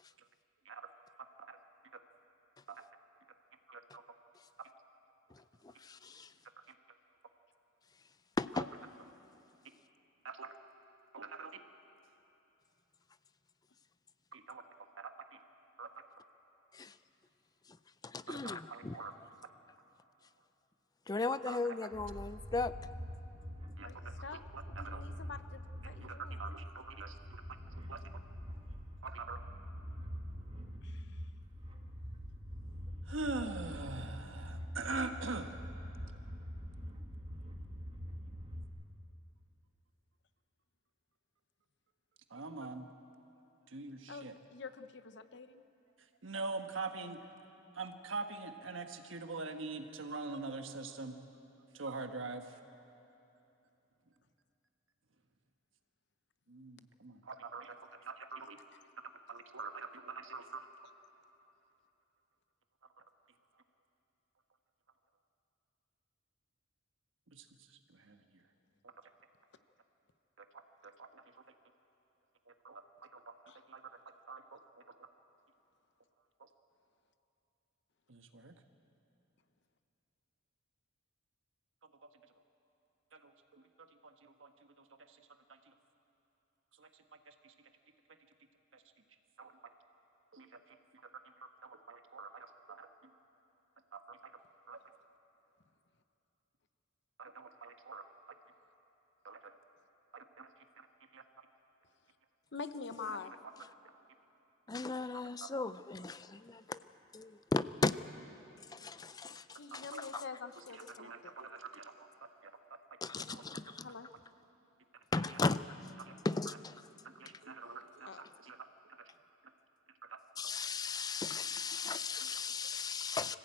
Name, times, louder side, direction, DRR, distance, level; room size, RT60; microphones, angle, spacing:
voice 1, 3.7-4.0 4.6-4.7 8.5-8.6 10.2-10.6 11.1-11.6 14.3-14.6 15.0-15.1 15.8-15.9 18.3-19.1 21.5-21.6 23.8-25.0 26.0-27.2 27.9-28.2 29.0-29.4 33.1-35.5 42.3-42.9 43.7-44.3 46.2-47.2 47.7-51.2 51.7-52.5 56.5-57.8 58.1-58.6 59.3-60.7 63.0-63.1 67.3-67.4 67.9-68.2 70.4-71.2 72.6-72.8 73.1-73.3 73.7-73.8 74.3-74.6 76.4-76.5 78.1-78.5 82.0-82.1 83.1-84.5 85.1-85.2 85.5-85.6 86.8-86.9 87.3-87.5 88.7-88.8 89.4-89.7 90.3-90.6 91.4-92.9 93.9-94.3 94.7-94.8 97.2-98.0 99.2-99.5 100.1-100.5 101.1-101.2 105.4-105.5 109.7-110.1 111.0-112.5 113.1-113.4 116.1-116.2 117.0-118.6 119.0-119.1 120.0-120.5 122.2-122.3, right 3 dB, 80° right, 6 dB, 1.3 m, -44 dB
voice 2, 5.3-6.3 8.4-8.7 16.7-17.0 17.7-17.8 18.0-19.0 21.1-22.8 104.7-106.8 107.1-107.9 108.7-110.2 113.0-113.9 115.1-116.9 120.4-123.4, left 3 dB, 20° left, 14 dB, 0.4 m, -37 dB
sound 1, 21.9-38.6, equal, 30° right, 1.8 m, -45 dB
voice 3, 23.8-24.4 24.7-26.4 30.8-31.3 44.1-45.6 58.7-58.8 73.5-73.6 102.5-103.3 109.5-111.3 113.8-114.1 118.1-118.2, left 4 dB, 60° left, 11 dB, 0.8 m, -46 dB
24.5 x 15.5 x 8.8 m, 2.9 s
head